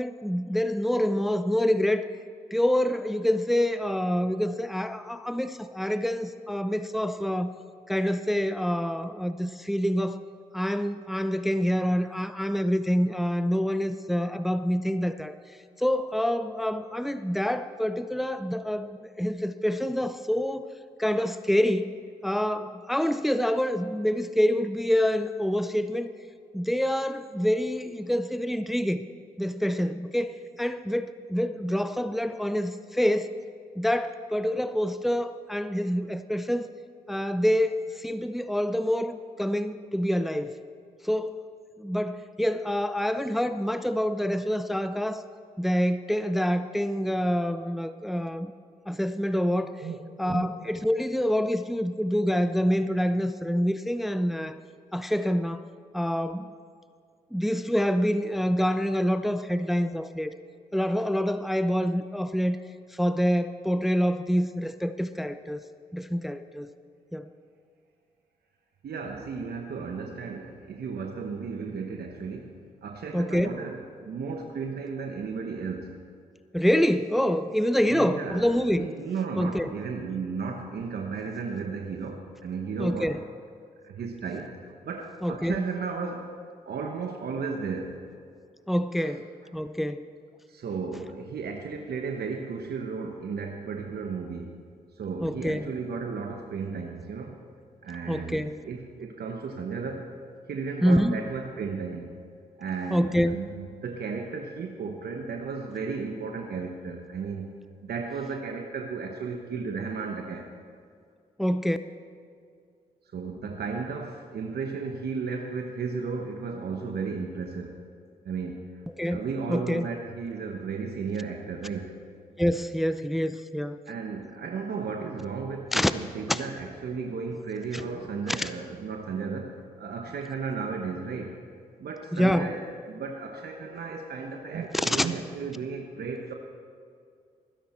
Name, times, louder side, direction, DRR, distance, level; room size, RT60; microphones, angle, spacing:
voice 1, 0.0-2.1 2.5-7.6 7.9-10.2 10.5-15.4 15.8-20.7 21.0-21.9 22.2-26.1 26.5-29.0 29.4-33.4 33.8-36.7 37.1-40.6 41.0-41.4 41.8-45.2 45.6-48.5 48.9-49.7 50.2-54.6 54.9-55.6 55.9-56.5 57.3-60.3 60.7-62.6 62.9-65.6 65.9-66.7 67.1-67.3 73.1-73.6 76.5-78.9 79.4-79.7 82.8-83.2 85.2-85.7 88.7-90.1 95.2-95.7 98.1-98.6 100.8-101.2 102.9-103.4 111.4-111.8 119.0-119.2 119.5-119.9 122.4-123.8 125.7-125.9 126.3-126.4 127.7-127.8 128.3-128.5 132.1-132.5 134.7-135.1, equal, ahead, 12 dB, 0.6 m, -26 dB
voice 2, 49.8-50.5 68.8-75.9 77.8-78.5 78.8-83.2 83.8-86.3 86.7-88.0 89.0-89.1 90.5-94.6 95.0-97.4 97.8-100.1 100.5-102.1 102.6-107.6 107.8-110.5 113.1-117.8 118.2-118.8 119.1-122.0 123.9-131.4 131.8-136.3, right 5 dB, 70° right, 3 dB, 1.0 m, -34 dB
19.5 x 10.5 x 4.4 m, 2.2 s
supercardioid pair, 45°, 17 cm